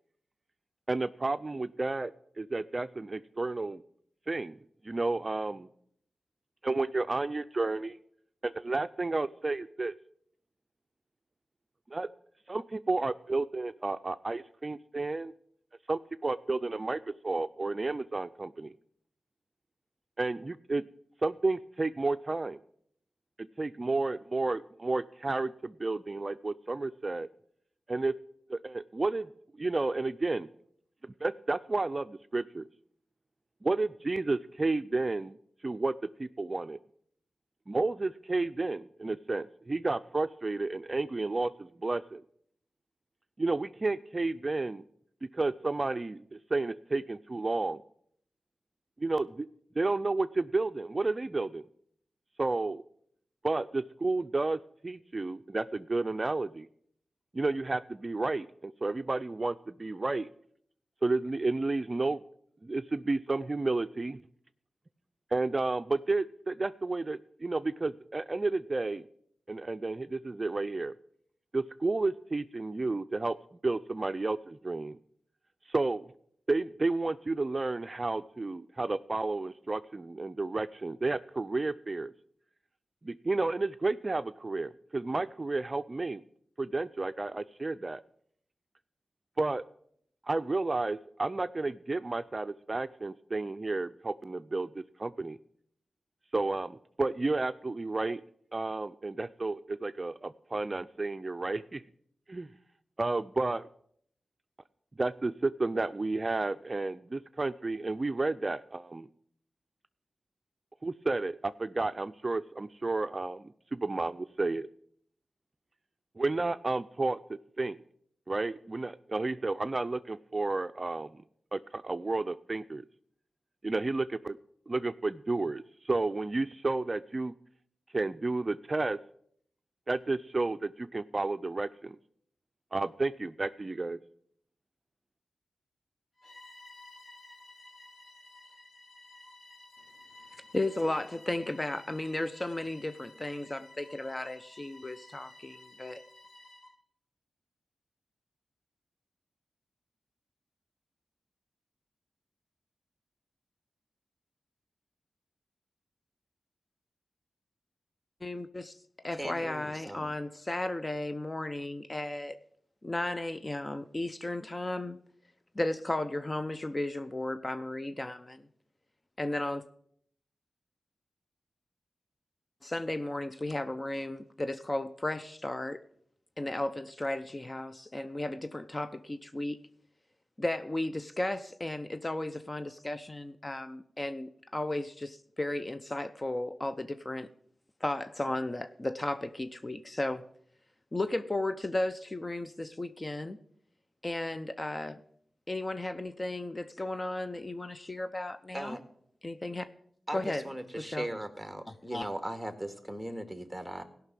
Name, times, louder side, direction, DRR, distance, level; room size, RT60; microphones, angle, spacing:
voice 1, 0.9-2.1 2.4-3.8 4.3-4.6 4.8-5.7 6.6-8.0 8.4-9.9 11.9-12.1 12.5-15.3 15.9-18.8 20.2-20.9 21.2-22.6 23.6-27.3 27.9-28.1 28.5-29.3 29.6-30.5 31.0-32.6 33.6-35.4 35.6-35.9 36.2-36.8 37.7-42.2 43.4-44.8 45.2-47.8 49.0-49.5 49.8-51.7 52.4-52.8 53.4-56.7 57.3-60.3 61.0-62.2 62.6-64.2 65.3-69.0 69.5-70.9 71.5-73.3 73.6-75.0 75.7-76.1 76.5-82.1 83.0-86.2 86.6-88.0 89.4-89.6 90.2-95.4 96.3-98.2 98.5-101.8 102.3-102.5 103.0-103.7 105.0-109.1 110.8-113.4 113.7-114.7 116.2-117.2 117.6-117.8 118.3-121.2 121.5-122.8 123.6-124.4 124.7-127.3 127.9-129.0 129.9-132.0 132.7-134.0, right 3 dB, 40° right, 12 dB, 0.4 m, -31 dB
Bowed string instrument, 136.2-146.8, left 2 dB, 60° left, 3.9 m, -54 dB
voice 2, 140.3-146.0 158.2-158.8 159.0-162.4 162.8-165.0 165.5-168.4 169.2-169.6 172.6-175.8 176.4-179.6 180.4-187.3 187.8-190.2 190.9-193.4 194.0-195.0 195.5-198.8 199.2-199.7 200.1-200.5 200.7-201.1 201.7-202.1, left 1 dB, 30° left, 11 dB, 0.7 m, -34 dB
voice 3, 159.2-160.1 198.5-198.8 200.1-203.8, right 1 dB, ahead, 7 dB, 2.1 m, -38 dB
16.0 x 5.9 x 7.4 m, 0.66 s
cardioid pair, 45°, 0 cm